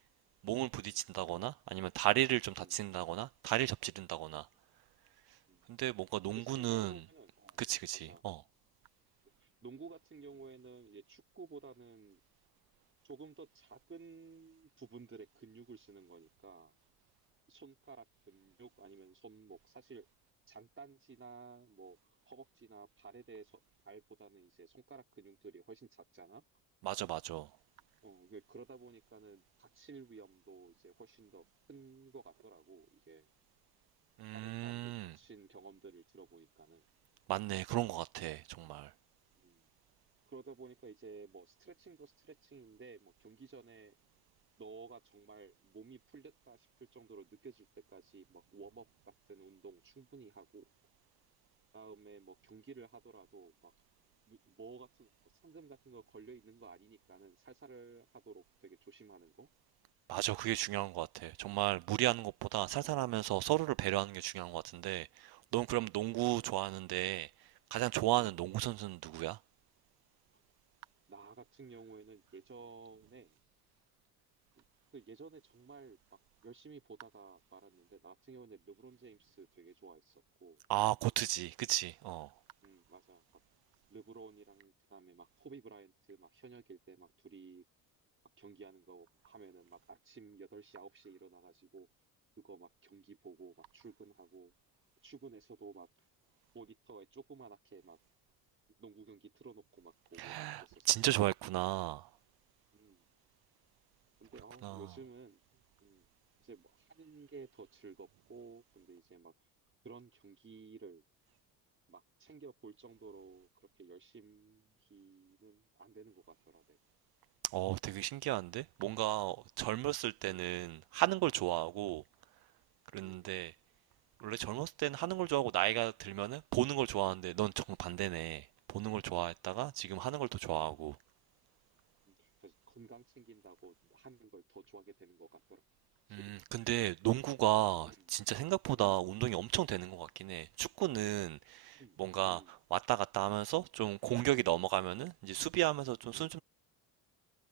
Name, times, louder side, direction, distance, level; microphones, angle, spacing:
voice 1, 0.4-4.5 5.3-5.4 5.8-6.9 7.6-8.4 26.8-27.5 34.2-35.1 37.3-38.9 60.1-69.4 80.7-82.3 100.2-102.1 104.6-104.8 117.4-122.0 122.9-123.5 124.2-131.0 136.1-146.4, right 17 dB, 70° right, 0.7 m, -34 dB
voice 2, 6.4-7.7 8.0-8.2 9.4-12.2 13.0-16.8 17.5-20.1 20.5-26.4 28.0-33.3 34.3-36.9 39.4-39.7 40.3-44.0 44.6-46.7 46.9-50.6 51.7-53.7 54.3-59.5 71.1-73.4 74.6-74.7 74.9-76.0 76.4-80.6 82.6-83.2 83.9-87.6 88.4-91.9 92.4-94.5 95.0-95.9 96.5-98.0 98.8-100.9 102.7-103.0 104.2-105.4 105.8-106.1 106.4-109.3 109.8-111.0 111.9-116.8 123.0-123.4 127.5-127.6 132.1-135.6 136.1-136.7 137.8-138.1 138.8-139.1 141.7-142.6 146.1-146.4, right 4 dB, 30° right, 5.3 m, -55 dB
cardioid pair, 90°, 39 cm